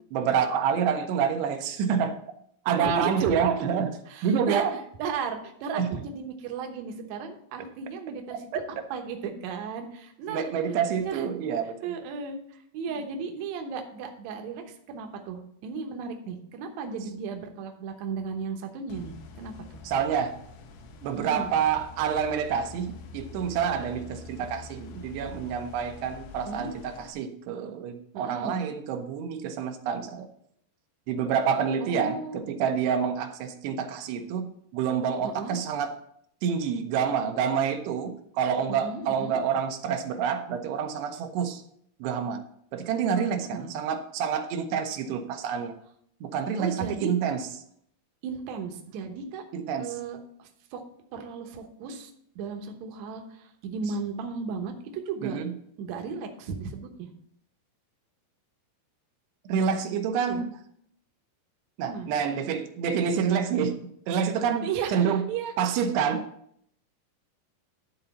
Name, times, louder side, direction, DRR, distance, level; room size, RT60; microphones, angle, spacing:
voice 1, 0.1-2.2 2.7-4.8 5.7-5.9 10.3-11.9 19.8-20.3 21.0-30.3 31.1-35.9 36.4-41.6 42.0-42.4 42.7-45.7 46.2-47.5 49.5-49.9 55.2-55.5 59.5-60.5 61.8-63.8 64.1-65.2 65.6-66.2, right 7 dB, 90° right, 5 dB, 3.1 m, -28 dB
voice 2, 2.8-3.3 4.1-4.6 5.0-8.6 8.9-10.5 10.9-11.3 11.8-19.8 21.1-21.5 26.5-26.7 28.1-28.6 31.8-32.4 35.2-35.6 38.7-39.4 43.4-43.7 46.6-47.1 48.2-49.4 49.8-50.8 51.1-52.1 52.3-55.4 55.8-57.1 60.3-60.4 61.8-62.2 64.6-65.5, right 5 dB, 70° right, 4 dB, 1.7 m, -35 dB
sound 1, 18.9-27.1, left 4 dB, 85° left, 3.0 m, -46 dB
11.5 x 3.9 x 7.0 m, 0.69 s
omnidirectional pair, 4.7 m